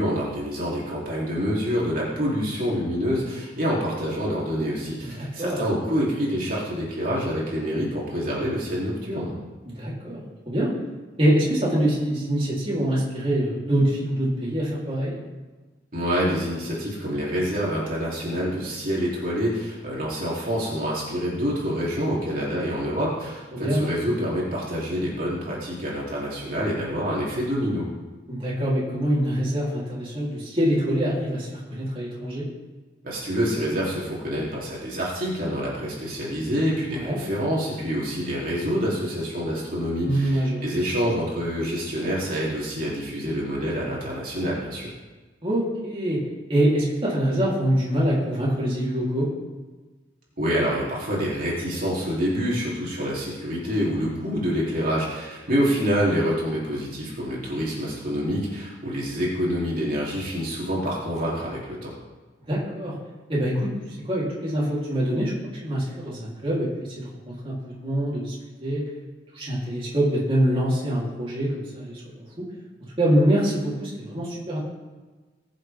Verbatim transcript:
en organisant des campagnes de mesure de la pollution lumineuse et en partageant leurs données aussi. Certains ont coécrit des chartes d'éclairage avec les mairies pour préserver le ciel nocturne. D'accord, trop bien. Et est-ce que certaines de ces initiatives ont inspiré d'autres villes ou d'autres pays à faire pareil? Ouais, des initiatives comme les réserves internationales de ciel étoilé, euh, lancées en France, ont inspiré d'autres régions au Canada et en Europe. En Trop fait, ce bien. réseau permet de partager les bonnes pratiques à l'international et d'avoir un effet domino. D'accord, mais comment une réserve internationale de ciel étoilé arrive à se faire connaître à l'étranger? Bah, si tu veux, ces réserves se font connaître grâce à des articles hein, dans la presse spécialisée, et puis des Ouais. conférences, et puis aussi des réseaux d'associations d'astronomie. Hmm, ouais, je vois. Les échanges entre gestionnaires, ça aide aussi à diffuser le modèle à l'international, bien sûr. Ok. Et est-ce que certaines réserves ont eu du mal à convaincre les élus locaux? Oui, alors il y a parfois des réticences au début, surtout sur la sécurité ou le coût de l'éclairage. Mais au final, les retombées positives comme le tourisme astronomique ou les économies d'énergie finissent souvent par convaincre avec le temps. D'accord. Eh ben écoute, tu sais quoi, avec toutes les infos que tu m'as données, je crois que je vais m'inscrire dans un club et puis essayer de rencontrer un peu de monde, de discuter, toucher un télescope, peut-être même lancer un projet, comme ça les soyons fous. En tout cas, merci beaucoup, c'était vraiment super.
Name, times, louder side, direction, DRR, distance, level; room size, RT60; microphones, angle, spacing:
voice 1, 0.0-9.4 15.9-27.9 33.0-44.9 50.4-61.9, equal, 50° right, -6 dB, 3.4 m, -27 dB
voice 2, 5.0-5.6 9.7-10.7 11.2-15.2 23.5-23.8 28.3-32.5 36.9-37.2 40.0-40.6 45.4-46.2 46.5-49.3 62.5-63.0 63.3-65.3 65.6-66.7 67.0-68.3 68.6-68.8 69.3-72.4 73.0-74.6, right 1 dB, 30° right, -7 dB, 3.6 m, -24 dB
21.0 x 7.5 x 3.7 m, 1.3 s
head